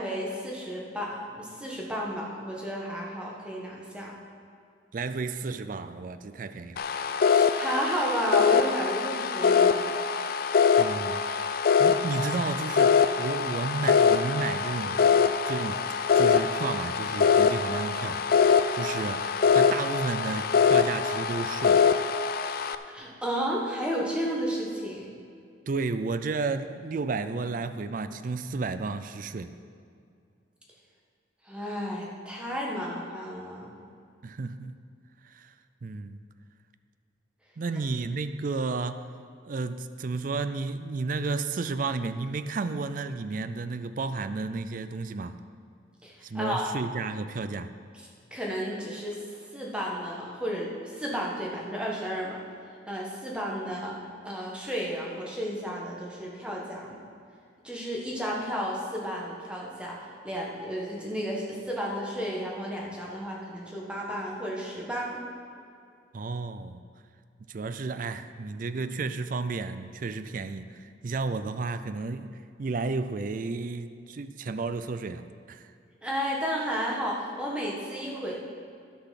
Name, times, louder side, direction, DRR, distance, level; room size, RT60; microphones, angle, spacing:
voice 1, 0.0-4.1 7.3-9.9 22.9-25.1 31.4-33.7 46.0-46.7 48.3-49.2 49.5-52.4 52.9-53.9 54.2-57.0 57.6-65.2 76.0-78.4, equal, 5° right, -3 dB, 1.4 m, -32 dB
voice 2, 4.9-6.8 10.8-11.2 11.8-15.1 15.5-15.8 16.1-18.2 18.7-21.8 25.7-29.5 34.2-34.8 35.2-35.5 35.8-36.2 37.6-39.1 39.4-45.3 46.2-47.7 66.1-66.8 67.5-75.7, right 3 dB, 45° right, 11 dB, 0.4 m, -32 dB
sound 1, 6.8-22.8, left 6 dB, 50° left, 0.4 m, -24 dB
12.0 x 6.0 x 5.8 m, 2.3 s
head